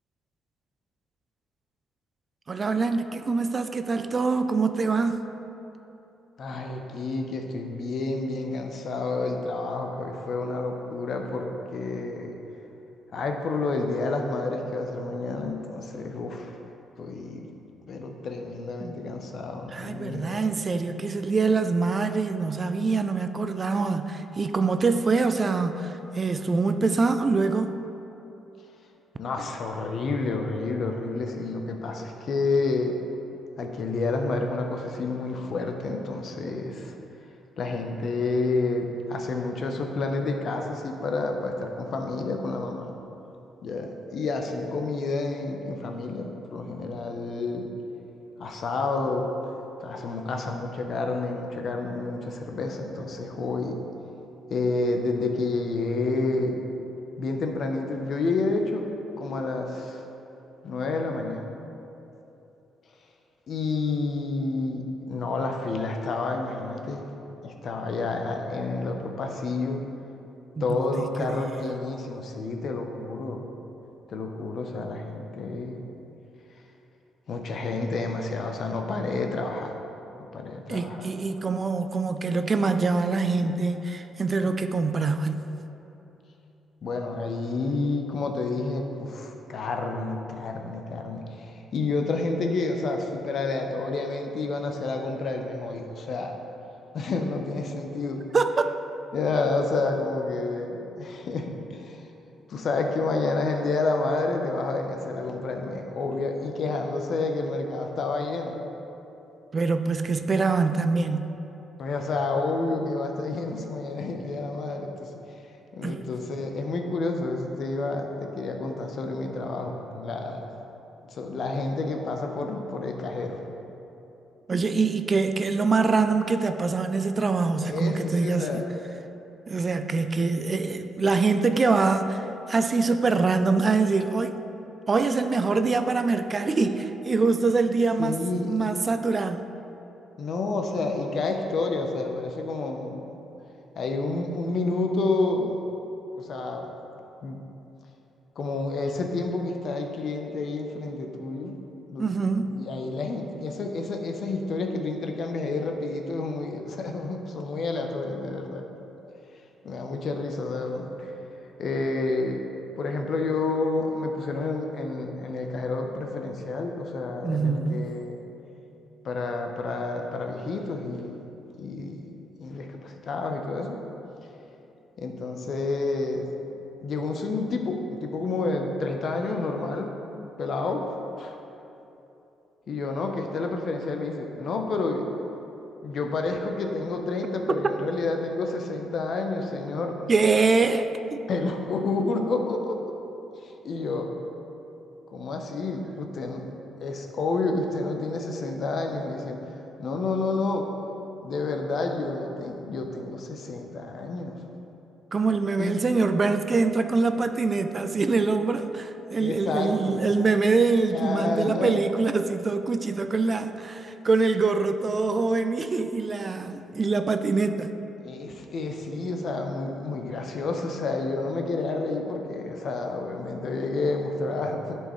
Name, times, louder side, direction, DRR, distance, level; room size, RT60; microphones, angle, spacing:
voice 1, 2.5-5.2 18.8-19.0 19.7-27.8 70.6-70.8 71.2-71.5 80.7-85.4 98.3-98.7 109.5-111.3 115.8-116.0 124.5-128.6 129.5-134.3 134.9-139.4 152.0-152.6 167.2-167.9 187.5-187.6 190.1-191.2 205.1-217.7, right 4 dB, 35° right, 9 dB, 0.3 m, -24 dB
voice 2, 6.4-12.3 13.1-16.6 17.0-17.5 17.9-20.5 29.2-33.0 33.6-36.9 37.6-42.9 43.6-47.7 48.4-49.3 49.8-53.8 54.5-56.6 57.2-58.9 59.2-60.0 60.6-61.5 63.5-67.1 67.4-69.8 70.6-73.5 74.1-75.8 77.3-79.7 80.3-81.1 86.8-96.3 96.9-98.2 99.1-102.0 102.5-108.5 111.8-115.1 115.7-120.5 121.1-123.4 127.6-128.7 138.0-138.6 140.2-143.1 143.8-145.6 146.2-146.7 147.2-147.4 148.4-151.6 151.9-152.1 152.5-158.7 159.6-161.1 161.6-162.4 162.8-168.2 169.0-171.3 171.6-172.1 172.4-173.8 175.0-176.3 176.8-179.9 180.4-180.9 181.2-181.4 182.7-185.1 185.8-190.1 191.3-193.0 193.4-194.1 195.1-199.4 199.8-200.7 201.2-204.4 205.6-205.7 209.2-210.0 210.9-211.8 218.0-224.8, left 3 dB, 60° left, 3 dB, 0.7 m, -29 dB
9.8 x 4.5 x 3.1 m, 3.0 s
cardioid pair, 90°, 0 cm